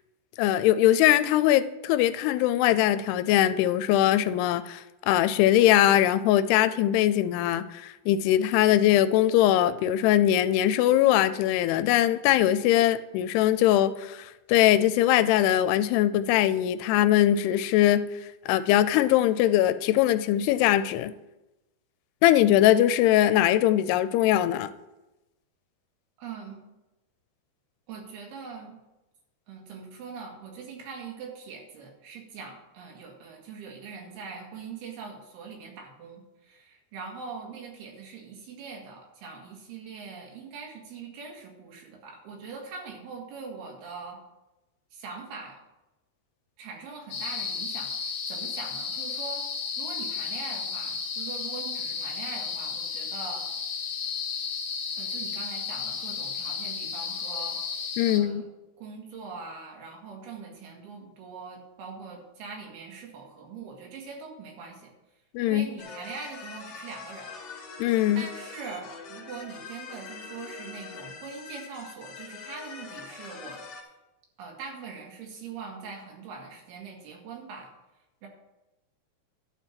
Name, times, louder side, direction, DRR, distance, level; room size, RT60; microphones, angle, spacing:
voice 1, 0.4-18.1 18.5-21.1 22.2-24.7 58.0-58.4 65.3-65.7 67.8-68.3, left 12 dB, 85° left, 13 dB, 2.6 m, -21 dB
voice 2, 26.2-26.7 27.9-28.8 29.5-44.2 44.9-45.6 46.6-49.5 49.8-53.5 55.0-57.6 58.1-58.4 58.8-64.9 65.4-67.3 68.2-73.6 74.4-77.7 78.2-78.3, right 5 dB, 75° right, 0 dB, 3.6 m, -42 dB
Cicadas in Melbourne, 47.1-58.2, left 5 dB, 65° left, 1.9 m, -33 dB
sound 1, 65.8-73.8, left 5 dB, 50° left, 2.4 m, -43 dB
11.5 x 4.5 x 7.5 m, 0.99 s
omnidirectional pair, 4.7 m